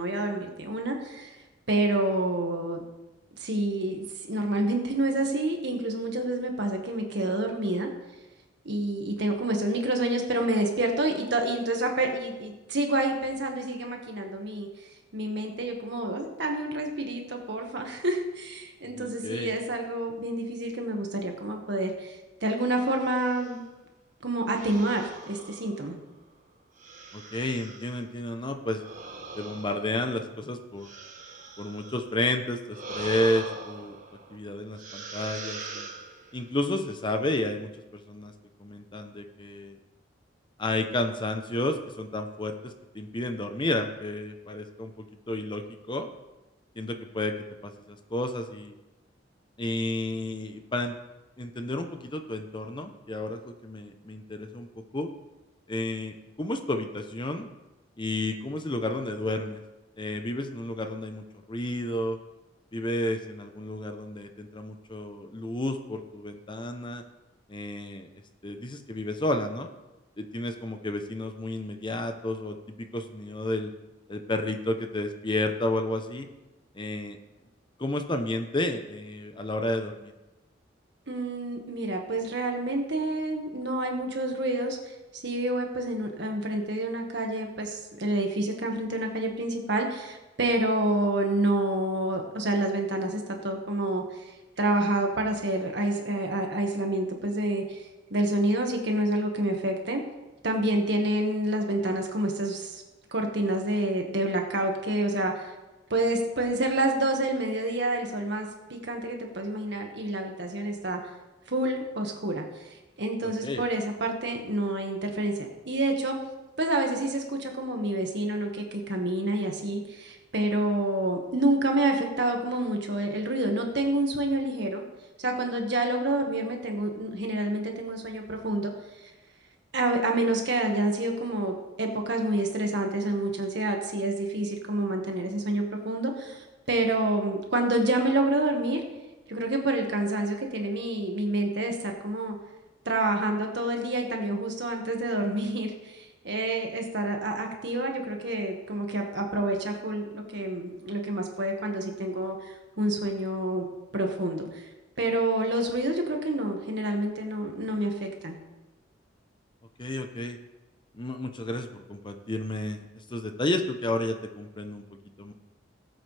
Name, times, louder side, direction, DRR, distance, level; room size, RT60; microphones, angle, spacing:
voice 1, 0.0-1.3 1.7-2.8 3.4-7.9 8.6-14.7 15.1-23.6 24.2-26.0 81.1-84.8 85.2-94.0 94.6-97.8 98.1-100.0 100.4-102.8 103.1-105.5 105.9-111.0 111.5-116.2 116.6-124.8 125.2-128.7 129.7-138.8 139.3-142.4 142.8-153.7 153.9-154.6 155.0-158.4, right 1 dB, 65° right, 2 dB, 1.7 m, -28 dB
voice 2, 19.0-19.5 27.1-28.8 29.3-30.9 31.6-34.0 34.3-35.9 36.3-38.3 38.6-39.8 40.6-46.1 46.8-47.3 47.6-48.7 49.6-50.9 51.4-54.7 54.9-55.1 55.7-57.5 58.0-59.6 60.0-62.2 62.7-67.0 67.5-68.1 68.4-69.7 70.2-73.7 74.1-76.3 76.7-77.2 77.8-80.1 113.2-113.6 159.8-160.4 160.9-164.8 165.2-165.3, left 1 dB, 25° left, 6 dB, 0.9 m, -31 dB
sound 1, 22.9-23.6 24.5-26.1 26.8-28.0 28.7-32.1 32.7-34.4 34.8-36.5, right 3 dB, 45° right, 1.2 m, -42 dB
18.0 x 8.0 x 3.4 m, 1.1 s
head